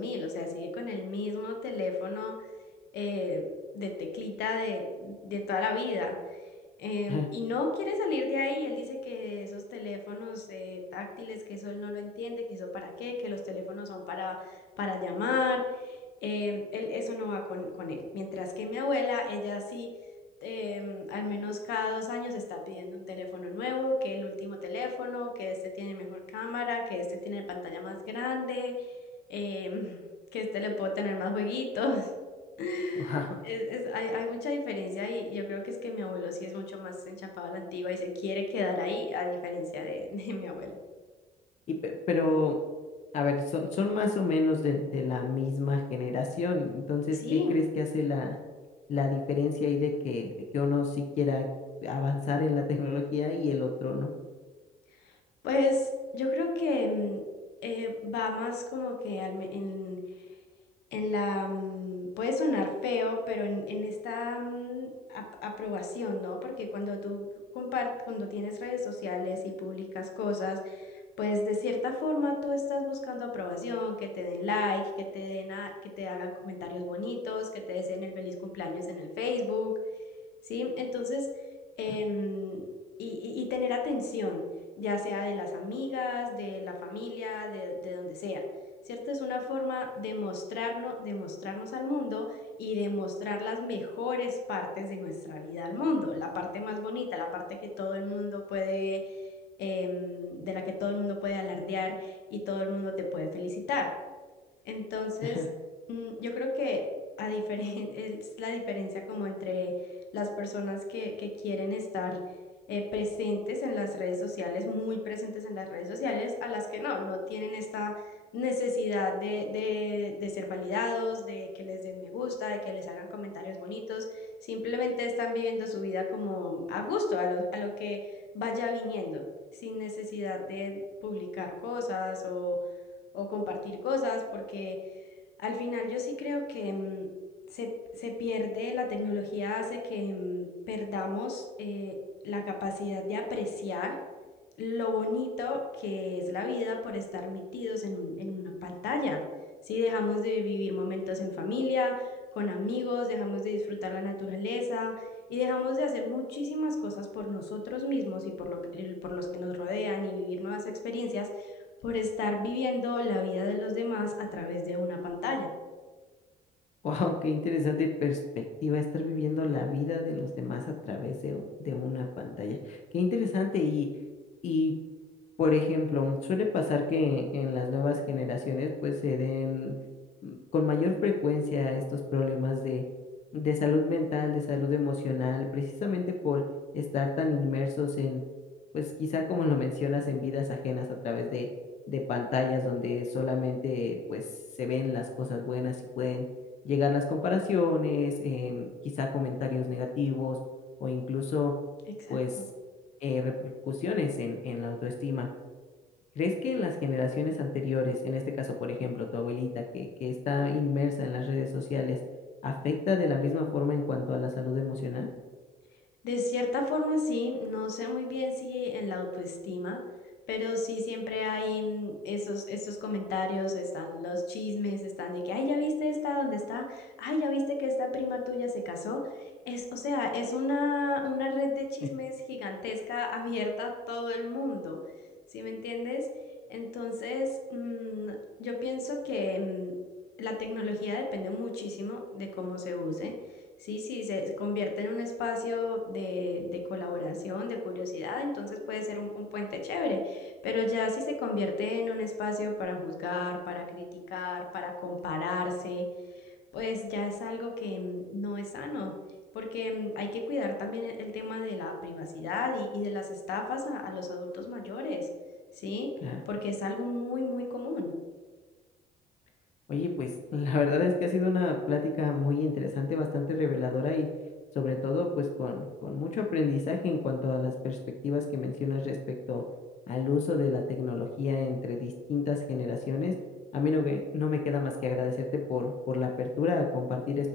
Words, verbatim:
mil, o sea, sigue con el mismo teléfono eh, de teclita de, de toda la vida. Eh, y no quiere salir de ahí. Él dice que esos teléfonos eh, táctiles, que eso él no lo entiende, que eso para qué, que los teléfonos son para, para llamar. Eh, él, eso no va con, con él. Mientras que mi abuela, ella sí, eh, al menos cada dos años está pidiendo un teléfono nuevo, que el último teléfono, que este tiene mejor cámara, que este tiene pantalla más grande, eh, que este le puedo tener más jueguitos. Es, es, hay, hay mucha diferencia y yo creo que es que mi abuelo sí es mucho más enchapado a la antigua y se quiere quedar ahí, a diferencia de, de mi abuelo. Y, pero, a ver, son, son más o menos de, de la misma generación, entonces, ¿qué sí. crees que hace la, la diferencia ahí de que, de que uno sí quiera avanzar en la tecnología y el otro no? Pues yo creo que eh, va más como que en, en la... Puede sonar feo, pero en, en esta um, aprobación, ¿no? Porque cuando tú compart cuando tienes redes sociales y publicas cosas, pues de cierta forma tú estás buscando aprobación, que te den like, que te, den a, que te hagan comentarios bonitos, que te deseen el feliz cumpleaños en el Facebook, ¿sí? Entonces, eh, y, y, y tener atención, ya sea de las amigas, de la familia, de, de donde sea. ¿Cierto? Es una forma de mostrarnos, de mostrarnos al mundo y de mostrar las mejores partes de nuestra vida al mundo, la parte más bonita, la parte que todo el mundo puede, eh, de la que todo el mundo puede alardear y todo el mundo te puede felicitar. Entonces, yo creo que a diferen- es la diferencia como entre las personas que, que quieren estar Eh, presentes en las redes sociales, muy presentes en las redes sociales, a las que no, no tienen esta necesidad de, de, de ser validados, de que les den me gusta, de que les hagan comentarios bonitos, simplemente están viviendo su vida como a gusto, a lo, a lo que vaya viniendo, sin necesidad de publicar cosas o, o compartir cosas, porque al final yo sí creo que mmm, se, se pierde, la tecnología hace que mmm, perdamos eh, la capacidad de apreciar lo bonito que es la vida por estar metidos en, en una pantalla. ¿Sí? Dejamos de vivir momentos en familia, con amigos, dejamos de disfrutar la naturaleza y dejamos de hacer muchísimas cosas por nosotros mismos y por, lo que, por los que nos rodean y vivir nuevas experiencias por estar viviendo la vida de los demás a través de una pantalla. Wow, qué interesante perspectiva, estar viviendo la vida de los demás a través de, de una pantalla. Qué interesante y, y, por ejemplo, suele pasar que en las nuevas generaciones pues se den con mayor frecuencia estos problemas de, de salud mental, de salud emocional, precisamente por estar tan inmersos en, pues quizá como lo mencionas, en vidas ajenas a través de, de pantallas donde solamente pues se ven las cosas buenas y pueden llegan las comparaciones, eh, quizá comentarios negativos o incluso Exacto. pues eh, repercusiones en, en la autoestima. ¿Crees que en las generaciones anteriores, en este caso por ejemplo tu abuelita que, que está inmersa en las redes sociales, afecta de la misma forma en cuanto a la salud emocional? De cierta forma sí, no sé muy bien si en la autoestima, pero sí siempre hay esos, esos comentarios, están los chismes, están de que, ay, ¿ya viste esta dónde está? Ay, ¿ya viste que esta prima tuya se casó? Es, o sea, es una, una red de chismes gigantesca abierta a todo el mundo, ¿sí me entiendes? Entonces, mmm, yo pienso que mmm, la tecnología depende muchísimo de cómo se use. Sí, sí, se convierte en un espacio de, de colaboración, de curiosidad, entonces puede ser un, un puente chévere, pero ya si se convierte en un espacio para juzgar, para criticar, para compararse, pues ya es algo que no es sano, porque hay que cuidar también el tema de la privacidad y, y de las estafas a, a los adultos mayores, ¿sí? Claro. Porque es algo muy, muy común. Oye, pues la verdad es que ha sido una plática muy interesante, bastante reveladora y sobre todo pues con, con mucho aprendizaje en cuanto a las perspectivas que mencionas respecto al uso de la tecnología entre distintas generaciones. A mí no me, no me queda más que agradecerte por, por la apertura a compartir esto.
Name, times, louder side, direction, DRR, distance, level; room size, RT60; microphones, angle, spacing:
voice 1, 0.0-2.5 2.9-3.5 3.7-6.4 6.8-19.9 20.4-29.0 29.3-30.0 30.3-32.1 32.6-40.8 47.2-47.6 55.0-55.1 55.4-57.2 57.6-60.0 60.9-67.3 67.5-79.7 80.5-81.3 81.8-82.6 83.0-84.5 84.8-88.4 88.9-99.0 99.6-103.9 104.6-105.4 105.9-106.8 107.2-112.2 112.7-129.2 129.6-132.6 133.1-134.8 135.4-137.1 137.5-137.7 138.0-141.9 142.2-144.0 144.6-149.2 149.7-165.5 202.0-202.5 216.0-219.8 220.3-234.8 235.3-236.1 236.5-239.7 240.2-255.8 256.1-258.9 259.3-265.1 265.6-265.9 266.3-267.9, left 3 dB, 75° left, 3 dB, 0.8 m, -33 dB
voice 2, 33.0-33.4 41.7-42.6 43.1-48.4 48.9-51.5 51.8-54.1 81.9-82.0 105.2-105.5 166.8-173.9 174.4-174.7 175.4-179.7 180.2-182.8 183.3-186.4 186.7-188.2 188.7-191.5 191.9-196.3 196.6-200.4 200.8-201.5 202.1-202.4 203.0-205.3 206.2-212.0 212.4-215.1 266.0-266.2 269.7-274.1 274.5-277.8 278.0-279.0 279.3-279.4 279.9-283.1 283.5-287.3, left 4 dB, 45° left, 3 dB, 0.5 m, -29 dB
5.2 x 2.7 x 3.7 m, 1.4 s
cardioid pair, 110°, 17 cm